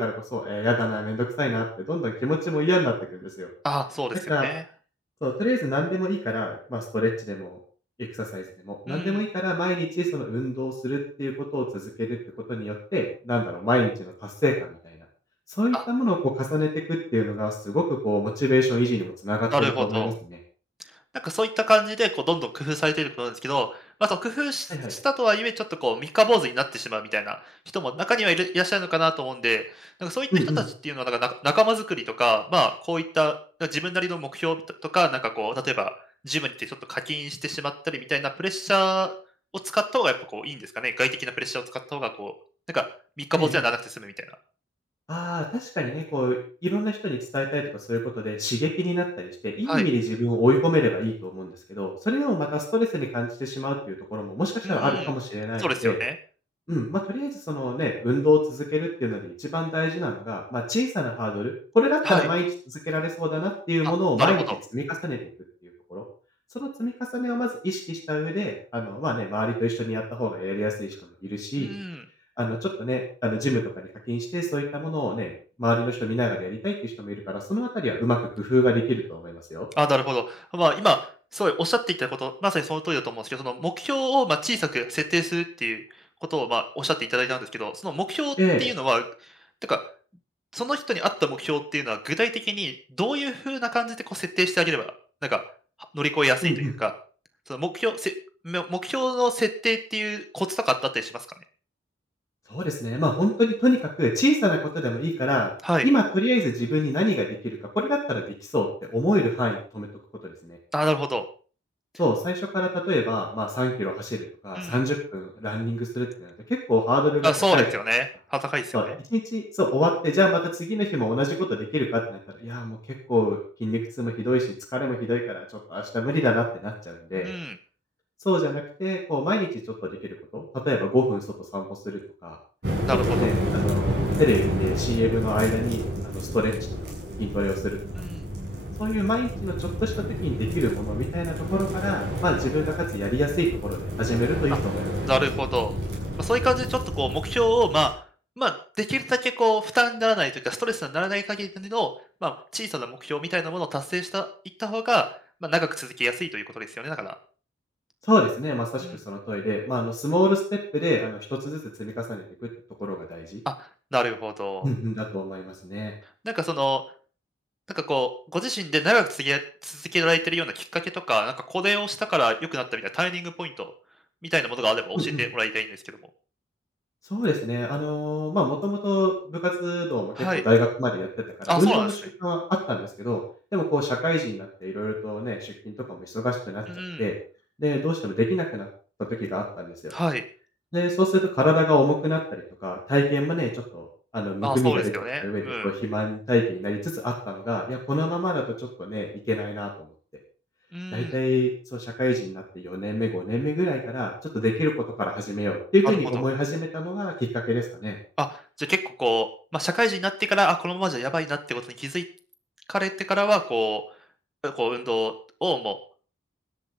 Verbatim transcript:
からこそ、え、やだな、めんどくさいなってどんどん気持ちも嫌になってくんですよ。ああ、そうでだから、すよね。そう、とりあえず何でもいいから、ま、ストレッチでもエクササイズでも、なんでもうん。いいから毎日その運動するっていうことを続けるってことによって、なんだろう、毎日の達成感みたいな、そういっあ、たものをこう重ねてくっていうのがすごくこうモチベーション維持にも繋がっなてるとるほど。思いますね。なんかそういった感じで、こうどんどん工夫されていることなんですけど、ま、その工夫しはいはい。したとはいえ、ちょっとこう三日坊主になってしまうみたいな人も中にはいるいらっしゃるのかなと思うんで、なんかそういった人たうんうん。ちっていうのは、なんか、な仲間作りとか、まあ、こういった、な自分なりの目標ととか、なんかこう、例えば、ジムに行ってちょっと課金してしまったりみたいなプレッシャーを使った方がやっぱこういいんですかね？外的なプレッシャーを使った方がこう、なんか三日坊主にはならなくて済むみたいな。ああ、確かにね、こう、いろんな人に伝えたいとかそういうことで刺激になったりして、いい意はい。味で自分を追い込めればいいと思うんですけど、それでもまたストレスに感じてしまうっていうところも、もしかしたらあるかうん、もしれないそうですよので、ね。うん、ま、とりあえずそのね、運動を続けるっていうので一番大事なのが、ま、小さなハードル、これだったらはい。毎日続けられそうだなっていうあ、ものを毎日なるほど。積み重ねていくっていうところ。その積み重ねをまず意識した上で、あの、まあね、周りと一緒にやった方がやりやすい人もいるし、うん。あの、ちょっとね、あの、ジムとかに課金して、そういったものをね、周りの人見ながらやりたいっていう人もいるから、そのあたりはうまく工夫ができると思いますよ。あ、なるほど。まあ、今、すごいおっしゃっていたこと、まさにその通りだと思うんですけど、その目標を、ま、小さく設定するっていうことを、ま、おっしゃっていただいたんですけど、その目標っええ。ていうのは、てか、その人に合った目標っていうのは、具体的にどういう風な感じでこう設定してあげれば、なんか、は乗り越えやすいとうんうん。いうか、その目標せめ目標の設定っていうコツとかってあったりしますかね？そうですね。まあ、本当にとにかく小さなことでもいいから、はい。今とりあえず自分に何ができるか、これだったらできそうって思える範囲で止めとくことですね。あ、なるほど。そう、最初から例えば、まあ、さんキロ走るとか、うん。さんじゅっぷんランニングするってなると結構ハードルがあ、そうで高いじゃないですか。すよね。は高いですよそう、ね。いちにち、そう、終わって、じゃあまた次の日も同じことできるかってなったら、いや、もう結構筋肉痛もひどいし、疲れもひどいから、ちょっと明日無理だなってなっちゃうんで、うん。そうじゃなくて、こう毎日ちょっとできること、例えばごふん外散歩するとか、ちなるほど。ょっとね、あの、テレビ見て シーエム の間に、あの、ストレッチとか筋トレをするとか、うん。そういう毎日のちょっとした時にできるものみたいなところから、まあ、自分がかつやりやすいところで始めるといいあ、と思います。なるほど。ま、そういう感じでちょっとこう目標を、まあまあ、できるだけこう負担にならないというか、ストレスにならない限りの、まあ、小さな目標みたいなものを達成したいった方が、ま、長く続きやすいということですよね、だから。そうですね、まさしくうん。その通りで、まあ、あの、スモールステップで、あの、一つずつ積み重ねていくってところが大事、あ、なるほど。うんうん、だと思いますね。なんかその、なんかこう、ご自身で長くつげ続けられてるようなきっかけとか、なんかこれをしたから良くなったみたいなターニングポイントみたいなものがあれば教えうんうん。てもらいたいんですけども。そうですね。あの、まあ、もともと部活動も結はい。構大学までやってたから、あ、運動の習そうなんですね。慣はあったんですけど、でもこう社会人になって色々とね、出勤とかも忙しくなっちゃっうん。て、で、どうしてもできなくなった時があったんですよ。はい。で、そうすると体が重くなったりとか、体型もね、ちょっとあの、むあ、そうくみが出ちゃったですよね。上で、こううん。肥満体型になりつつあったのが、いや、このままだとちょっとね、いけないなと思って。だいたうん。い、そう、社会人になってよねんめ、ごねんめぐらいから、ちょっとできることから始めようっていう風になるほど。思い始めたのがきっかけですかね。あ、じゃ、結構こう、ま、社会人になってから、あ、このままじゃやばいなってことに気づいかれてからは、こう、こう運動をもう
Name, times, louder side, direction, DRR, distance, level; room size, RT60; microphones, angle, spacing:
voice 1, 0.0-3.5 4.3-4.5 5.2-7.6 8.1-12.2 12.5-15.0 15.5-20.4 24.7-24.9 30.3-30.6 43.4-43.6 45.1-56.0 56.7-64.4 64.7-65.2 65.6-66.0 66.5-70.9 71.2-71.7 72.4-75.3 75.6-79.7 88.4-88.6 96.4-96.7 102.5-105.5 105.8-108.7 108.9-109.9 110.2-110.6 112.0-116.3 116.7-117.6 118.7-118.8 119.1-122.8 123.1-127.3 128.2-129.5 129.8-131.3 131.5-132.4 133.2-136.5 137.2-137.8 138.8-139.9 140.2-144.9 158.0-162.2 162.8-163.4 164.6-165.9 174.9-175.2 177.1-181.1 181.4-183.2 183.5-186.6 187.0-187.1 187.6-188.7 189.2-189.9 190.7-193.9 194.1-194.9 195.2-199.9 200.9-204.7 205.0-208.0, left 1 dB, 20° left, -2 dB, 2.8 m, -26 dB
voice 2, 3.6-4.1 4.4-4.6 8.9-9.2 15.7-15.8 19.5-20.1 21.2-23.7 24.0-30.3 30.8-33.3 33.6-34.6 34.9-35.9 36.2-39.1 39.7-41.6 41.9-42.3 42.7-42.8 43.2-44.1 49.7-49.8 54.6-55.1 55.6-56.1 62.0-62.3 64.2-64.6 71.6-72.0 79.8-85.8 86.3-89.0 89.7-89.8 90.5-94.9 95.3-95.4 95.9-96.9 97.5-98.1 98.4-101.3 105.6-105.9 110.7-111.2 114.5-114.8 117.2-118.0 118.3-118.8 127.2-127.6 132.9-133.0 138.0-138.2 145.0-145.7 146.2-147.9 148.4-151.9 152.2-154.3 154.6-155.0 155.4-157.1 158.8-159.0 163.4-164.7 166.2-166.8 167.8-170.8 171.1-173.7 174.3-176.0 180.2-180.4 181.5-181.9 186.7-187.0 189.9-190.2 194.4-195.7 200.7-201.2 208.2-209.3 209.5-212.0 212.7-213.8 214.4-215.1 215.4-215.8, equal, ahead, 7 dB, 1.4 m, -26 dB
sound 1, 132.6-147.9, equal, 60° right, 7.1 m, -29 dB
17.5 x 12.0 x 4.1 m, 0.38 s
head